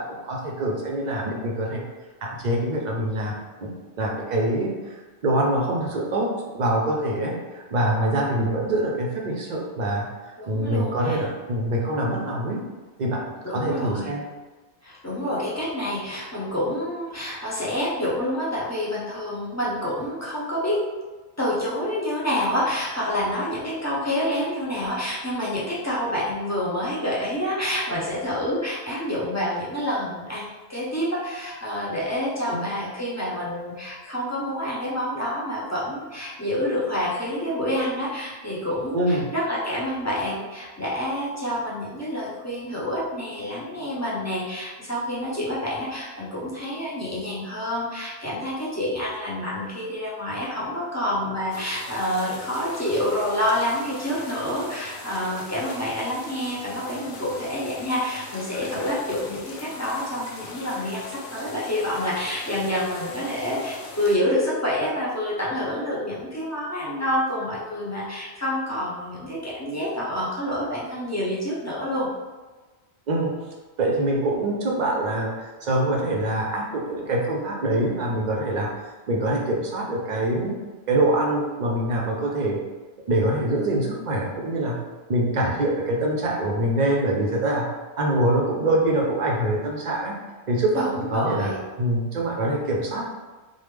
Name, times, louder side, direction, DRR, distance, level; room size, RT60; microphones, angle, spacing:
voice 1, 0.0-1.8 2.2-3.3 3.6-3.7 4.0-6.3 6.5-10.1 10.5-12.6 13.0-13.2 13.5-14.2 32.5-32.6 38.9-39.3 73.1-73.3 73.8-80.5 80.9-82.6 83.1-84.8 85.1-87.7 88.0-90.1 90.5-91.5 91.8-93.1, right 1 dB, 55° right, -1 dB, 0.5 m, -24 dB
voice 2, 10.4-11.2 13.4-14.1 14.8-20.8 21.4-72.1 90.7-91.6, left 1 dB, 20° left, -7 dB, 0.4 m, -28 dB
sound 1, 51.5-64.2, left 3 dB, 60° left, 0.7 m, -40 dB
3.1 x 2.1 x 3.3 m, 1.3 s
omnidirectional pair, 1.1 m